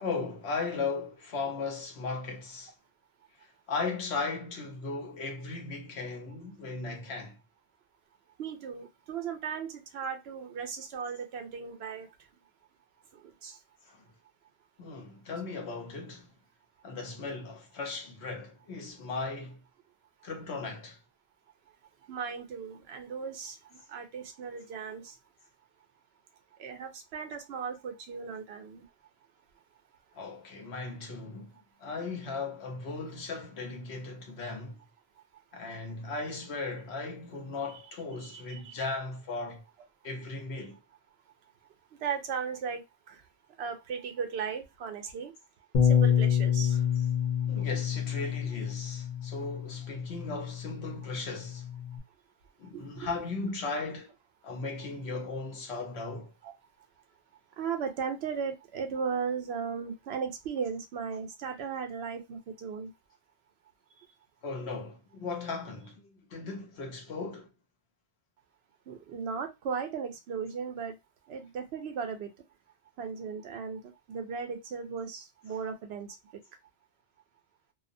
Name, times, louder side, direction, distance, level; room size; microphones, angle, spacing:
voice 1, 0.0-2.7 3.7-7.4 13.9-14.0 14.8-16.3 16.8-19.6 20.2-21.0 30.1-31.5 31.8-34.8 35.5-39.6 40.0-40.8 46.7-46.8 47.5-51.7 52.6-54.1 54.4-56.3 64.4-67.5, left 3 dB, 70° left, 1.0 m, -37 dB
voice 2, 8.4-12.1 13.2-13.6 22.1-25.1 26.6-28.8 38.3-38.8 42.0-43.2 43.6-45.3 45.8-46.8 52.7-53.1 56.4-56.5 57.6-62.9 68.9-71.0 71.3-72.3 73.0-73.8 74.1-76.1, right 6 dB, 70° right, 0.8 m, -36 dB
Bass guitar, 45.7-52.0, left 8 dB, 50° left, 0.6 m, -28 dB
2.4 x 2.1 x 2.5 m
omnidirectional pair, 1.1 m